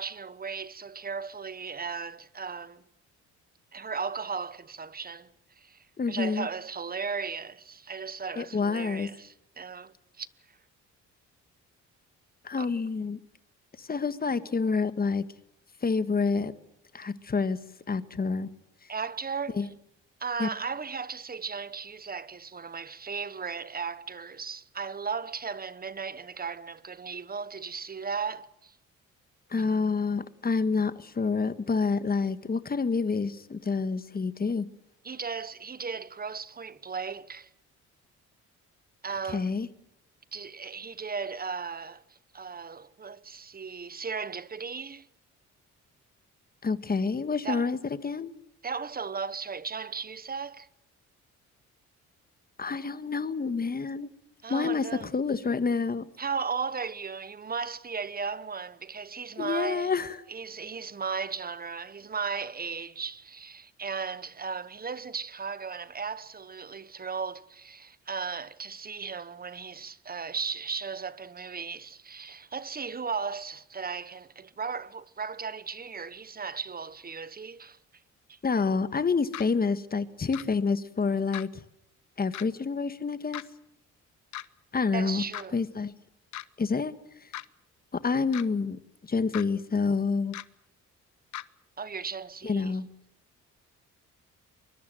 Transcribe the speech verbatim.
watching her weight so carefully and um, her alcohol consumption, which I Mhm. thought was hilarious. I just thought it It was was. hilarious. Yeah. Um, so who's like your like favorite actress, actor? Actor, Yeah. uh, Yep. I would have to say John Cusack is one of my favorite actors. I loved him in Midnight in the Garden of Good and Evil. Did you see that? Uh, I'm not sure, but like, what kind of movies does he do? He does. He did Grosse Point Blank. Um, Okay. did, he did. Uh, uh, let's see, Serendipity. Okay. What That genre is it again? that was a love story. John Cusack. I don't know, man. Oh Why am my I so God. clueless right now? How old are you? You must be a young one because he's my Yeah. he's he's my genre. He's my age, and um, he lives in Chicago, and I'm absolutely thrilled uh, to see him when he's uh, sh shows up in movies. Let's see who else that I can. Robert Robert Downey Junior He's not too old for you, is he? No, I mean he's famous, like too famous for like every generation, I guess. I don't That's know, true. but he's like, is it? Well, I'm Gen Z, so Oh, you're Gen you Z. know,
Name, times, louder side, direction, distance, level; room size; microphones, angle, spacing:
voice 1, 0.0-2.8 3.7-10.3 12.6-12.7 18.9-19.7 20.2-28.8 35.0-37.5 39.0-39.5 40.3-42.0 42.3-45.1 47.4-47.7 48.6-50.7 54.4-55.1 56.2-60.0 60.3-77.8 78.3-78.4 84.9-85.6 91.8-92.8, right 5 dB, 30° right, 1.1 m, -36 dB
voice 2, 6.0-6.5 8.4-9.1 12.4-13.2 13.8-15.2 15.8-16.5 16.9-17.6 17.9-18.5 19.5-19.7 20.4-20.5 29.5-34.7 39.3-39.7 46.6-47.8 48.0-48.3 52.6-54.1 54.5-56.0 59.4-60.2 78.4-81.6 82.2-83.4 84.7-85.2 85.5-85.9 86.6-86.9 87.9-88.8 89.1-90.4 92.4-92.9, left 4 dB, 30° left, 1.7 m, -28 dB
sound 1, 79.3-79.4 80.3-80.4 81.3-81.5 82.3-82.5 83.3-83.4 84.3-84.5 85.3-85.5 86.3-86.4 87.3-87.4 88.3-88.5 89.3-89.4 90.3-90.4 91.3-91.4, left 14 dB, 75° left, 1.0 m, -37 dB
24.0 x 22.0 x 7.8 m
cardioid pair, 90°, 30 cm